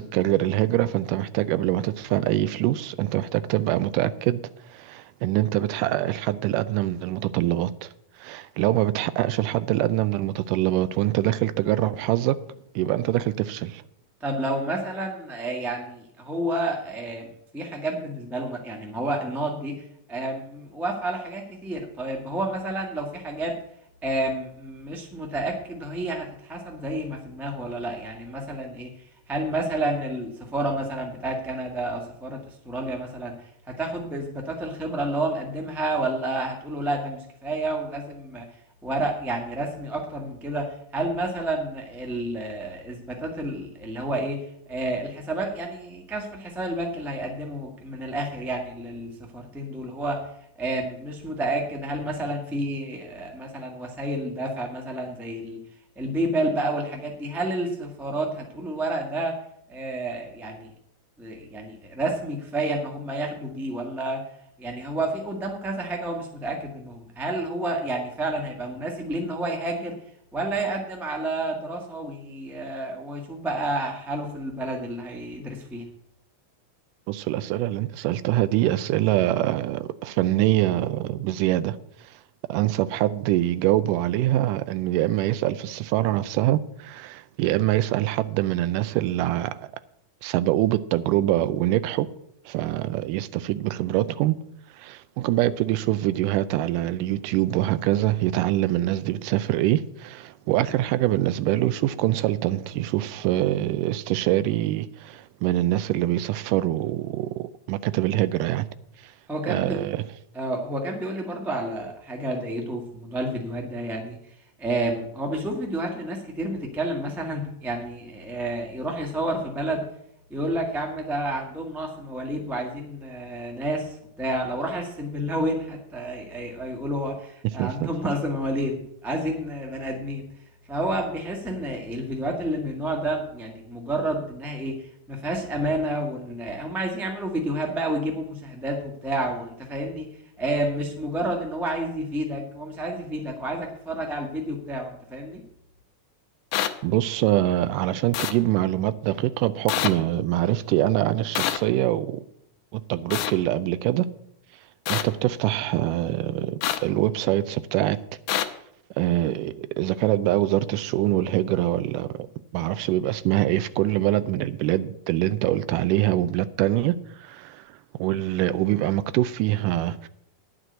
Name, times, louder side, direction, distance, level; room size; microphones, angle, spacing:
voice 1, 0.0-7.9 8.2-12.4 12.8-13.8 77.1-81.8 82.0-82.1 82.5-89.7 90.2-92.1 92.5-94.4 94.7-108.7 109.0-109.1 109.5-110.1 127.6-127.9 146.8-152.2 152.7-154.1 154.9-158.0 159.0-162.3 162.5-170.1, right 14 dB, 85° right, 2.2 m, -24 dB
voice 2, 14.2-23.6 24.0-28.9 29.3-38.4 38.8-50.2 50.6-55.6 56.0-59.3 59.7-60.7 61.2-64.2 64.6-69.9 70.3-75.9 109.3-109.8 110.3-114.2 114.6-119.8 120.3-130.3 130.7-140.1 140.4-145.4, right 1 dB, ahead, 0.4 m, -30 dB
sound 1, 146.5-146.7 148.1-148.3 149.7-149.9 151.4-151.6 153.1-153.3 154.9-155.0 156.6-156.8 158.3-158.5, left 12 dB, 85° left, 2.2 m, -25 dB
10.0 x 6.1 x 7.9 m
omnidirectional pair, 3.7 m